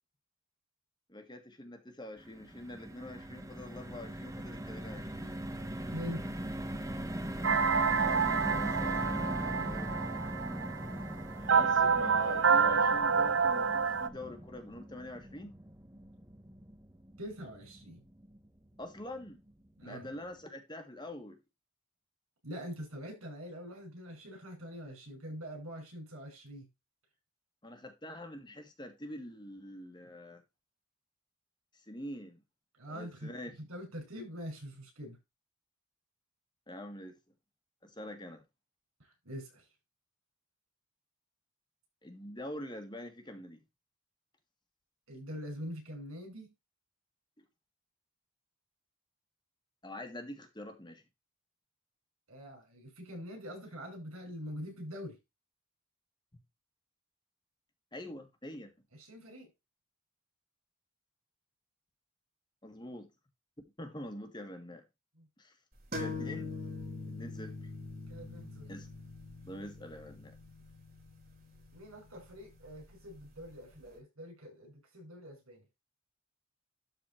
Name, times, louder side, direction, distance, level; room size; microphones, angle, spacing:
voice 1, 1.1-5.4 8.0-9.9 11.4-15.5 18.8-19.4 19.8-21.4 27.6-30.4 31.8-32.4 32.9-33.5 36.7-37.2 37.8-38.4 42.0-43.6 47.4-47.5 49.8-51.0 57.9-58.7 62.6-63.1 63.8-64.8 65.4-65.5 66.0-66.5 67.1-67.6 68.7-68.9 69.4-70.3, left 1 dB, 20° left, 1.6 m, -45 dB
sound 1, 2.2-18.5 18.9-19.0 19.3-19.5, right 1 dB, 15° right, 0.9 m, -40 dB
voice 2, 5.9-6.3 17.2-18.0 19.8-20.1 22.4-26.7 32.8-33.3 33.7-35.2 39.0-39.6 45.1-46.5 52.3-55.2 58.9-59.5 65.2-65.3 68.1-68.7 71.7-75.6, equal, 85° right, 6.5 m, -44 dB
sound 2, 7.4-14.1, right 5 dB, 60° right, 0.7 m, -28 dB
sound 3, 65.9-73.4, left 3 dB, 45° right, 3.6 m, -43 dB
12.5 x 4.2 x 4.4 m
head